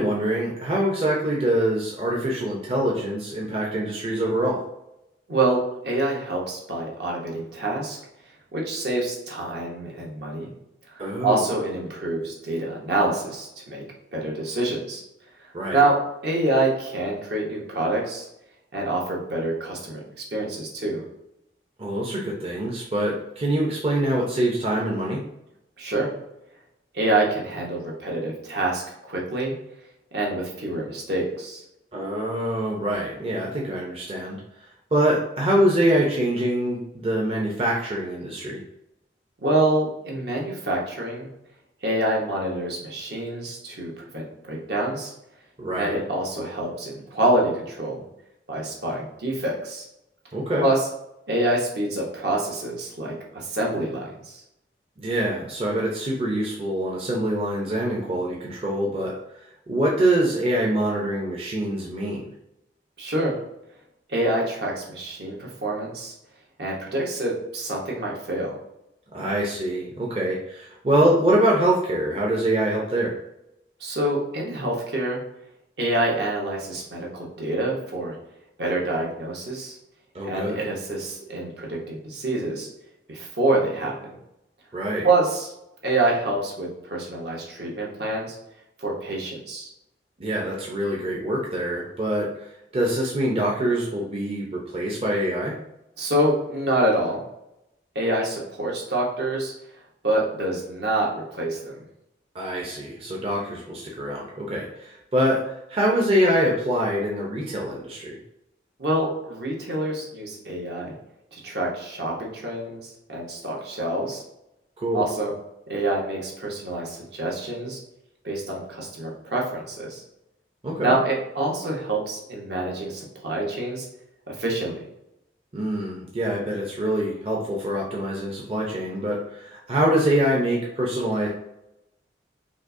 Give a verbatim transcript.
Wondering, how exactly does artificial intelligence impact industries overall? Well, A I helps by automating tasks, which saves time and money. Also, Oh, it improves data analysis to make better decisions. right. Now, A I can create new products and offer better customer experiences too. Well, those are good things, but can you explain how it saves time and money? Sure, A I can handle repetitive tasks quickly and with fewer mistakes. Oh, right. Yeah, I think I understand. But how is A I changing the manufacturing industry? Well, in manufacturing, A I monitors machines to prevent breakdowns, and Right. it also helps in quality control by spotting defects. Okay. Plus, A I speeds up processes like assembly lines. Yeah, so I bet it's super useful on assembly lines and in quality control, but what does A I monitoring machines mean? Sure, A I tracks machine performance and predicts if something might fail. I see. Okay. Well, what about healthcare? How does A I help there? So, in healthcare, A I analyzes medical data for better diagnosis, Oh, and good. it assists in predicting diseases before they happen. Right. Plus, A I helps with personalized treatment plans for patients. Yeah, that's really great work there. But does this mean doctors will be replaced by A I? So, not at all. A I supports doctors, but does not replace them. I see. So doctors will stick around. Okay. But how is A I applied in the retail industry? Well, retailers use A I to track shopping trends and stock shelves. Cool. Also, A I makes personalized suggestions based on customer preferences. Okay. Now, it also helps in managing supply chains efficiently. Hmm. Yeah, I bet it's really helpful for optimizing supply chain. But how does A I make personalized?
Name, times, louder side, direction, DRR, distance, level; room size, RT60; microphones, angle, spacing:
voice 1, 0.0-4.6 11.0-11.4 15.5-15.8 21.8-25.2 31.9-34.4 34.9-38.6 45.6-45.9 50.3-50.7 55.0-59.1 59.7-62.2 69.1-73.1 80.1-80.6 84.7-85.1 90.2-92.3 92.7-95.5 102.3-105.4 105.7-108.2 114.8-115.0 120.6-121.0 125.5-131.3, right 1 dB, 35° right, -3 dB, 0.5 m, -24 dB
voice 2, 5.3-8.0 8.5-10.5 10.9-13.8 14.1-15.0 15.7-18.3 18.7-20.0 20.3-21.0 25.8-26.1 26.9-29.5 30.1-31.6 39.4-41.3 41.8-45.1 45.8-48.0 48.5-49.8 50.6-50.8 51.3-54.2 63.0-63.3 64.1-66.1 66.6-68.6 73.8-75.2 75.8-78.1 78.6-79.8 80.3-82.7 83.1-83.9 85.0-85.5 85.8-88.3 88.8-89.7 96.0-97.2 97.9-99.5 100.0-101.8 108.8-110.9 111.3-114.2 114.9-115.3 115.7-117.8 118.2-120.0 120.8-123.9 124.3-124.8, right 1 dB, 70° right, -2 dB, 0.9 m, -26 dB
4.9 x 2.0 x 2.6 m, 0.83 s
head